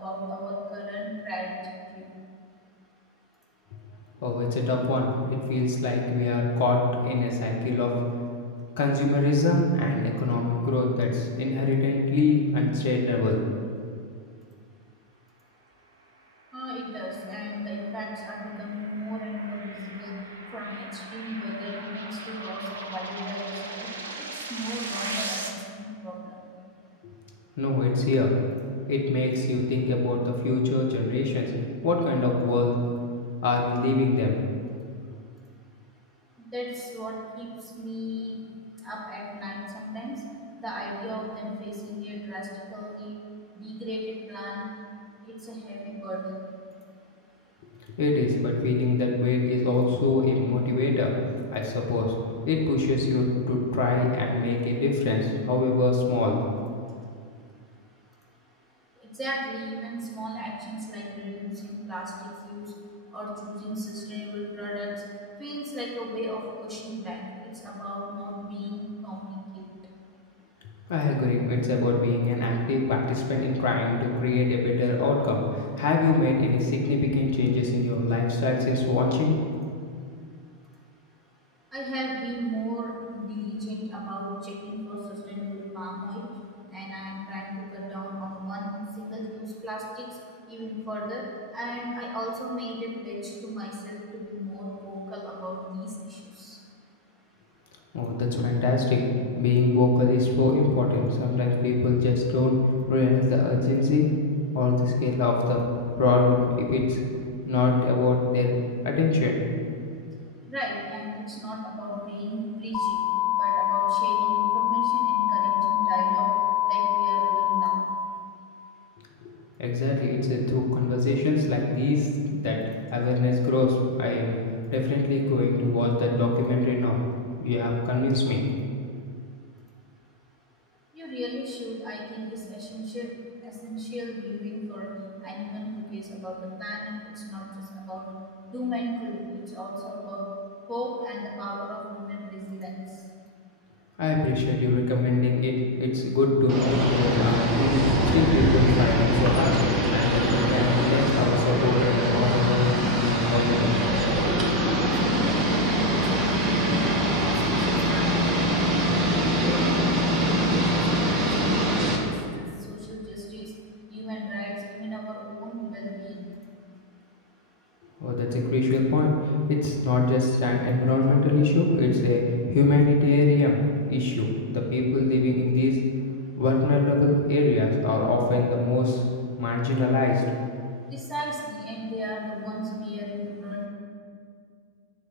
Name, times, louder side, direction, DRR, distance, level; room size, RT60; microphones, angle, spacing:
voice 1, 0.0-1.5 1.9-2.0 16.5-20.1 20.5-23.9 24.2-26.1 36.4-37.5 37.8-38.4 38.8-40.1 40.6-43.2 43.5-44.6 45.3-46.3 59.0-62.7 63.1-64.9 65.4-69.6 81.7-86.3 86.7-90.0 90.5-91.2 91.5-96.6 110.5-113.0 113.3-116.3 116.6-117.8 130.9-133.1 133.4-134.9 135.2-136.9 137.2-138.0 138.4-140.2 140.7-142.8 154.9-156.9 157.2-158.7 159.3-163.5 163.9-166.3 180.9-183.7, equal, 10° right, -6 dB, 1.6 m, -35 dB
voice 2, 4.2-8.0 8.8-13.4 27.6-28.3 28.9-31.5 31.8-32.8 33.4-34.4 48.0-51.1 51.5-52.1 52.4-56.4 70.9-79.4 97.9-99.0 99.4-104.1 104.5-105.6 106.0-107.0 107.4-109.4 119.2-122.6 122.9-124.4 124.7-127.0 127.4-128.4 144.0-153.7 167.8-172.2 172.5-175.8 176.4-179.1 179.4-180.2, left 3 dB, 55° left, 1 dB, 0.9 m, -23 dB
sound 1, 16.6-25.5, right 3 dB, 75° right, 0.5 m, -39 dB
sound 2, 112.7-117.7, left 14 dB, 30° left, 0.7 m, -24 dB
sound 3, 146.5-162.0, equal, 35° right, 1.0 m, -24 dB
8.3 x 3.2 x 5.0 m, 2.2 s
figure-of-eight pair, 90°, 0 cm